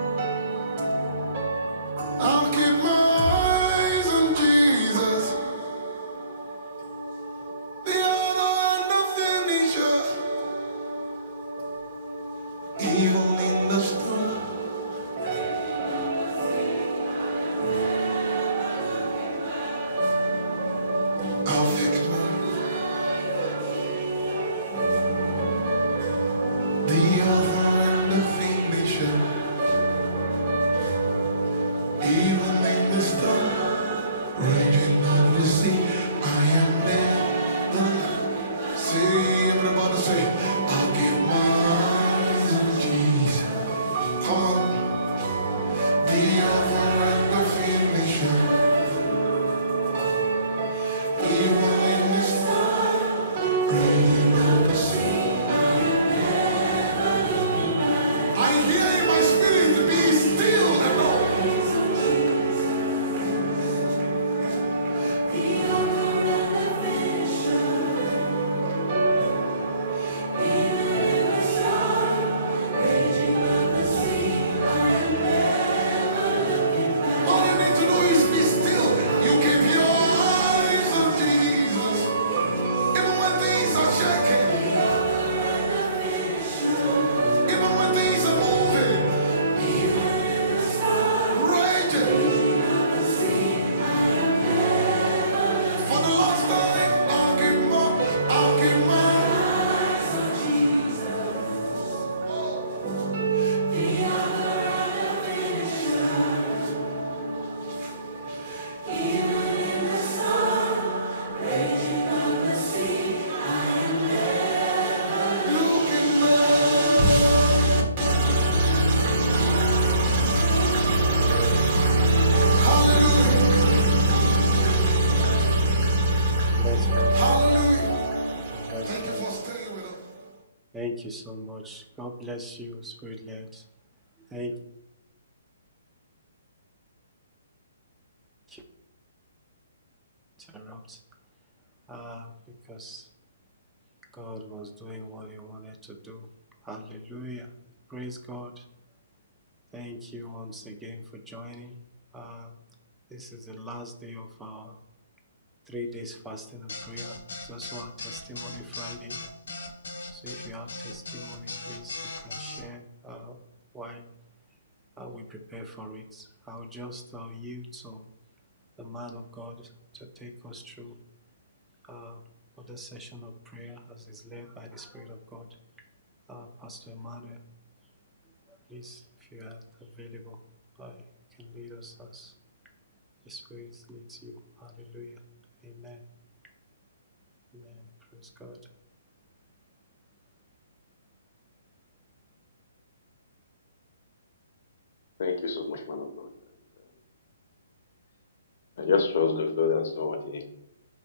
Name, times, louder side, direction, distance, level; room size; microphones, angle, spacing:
voice 1, 0.0-130.3, right 2 dB, 40° right, 1.2 m, -23 dB
voice 2, 120.8-121.7 123.2-124.0 124.7-125.4 126.6-127.2 128.7-129.3 130.7-133.6 134.3-134.6 138.5-138.6 140.5-141.0 141.9-142.3 142.7-143.1 144.1-146.3 146.6-147.5 147.9-148.6 149.7-151.8 152.1-152.6 153.1-154.7 155.7-159.2 160.1-163.4 163.7-164.1 165.0-168.0 168.8-169.7 170.2-170.9 171.9-172.2 172.7-175.5 176.3-177.4 178.7-179.0 179.3-179.6 180.0-180.4 180.8-181.0 181.4-182.3 183.3-185.2 185.6-186.0 187.5-187.8 188.1-188.6, equal, 10° right, 0.5 m, -40 dB
sound 1, 156.7-162.6, left 3 dB, 90° left, 0.8 m, -38 dB
voice 3, 195.2-196.3 198.8-200.5, left 5 dB, 55° left, 0.7 m, -27 dB
5.3 x 3.3 x 2.8 m
hypercardioid pair, 155°, 0 cm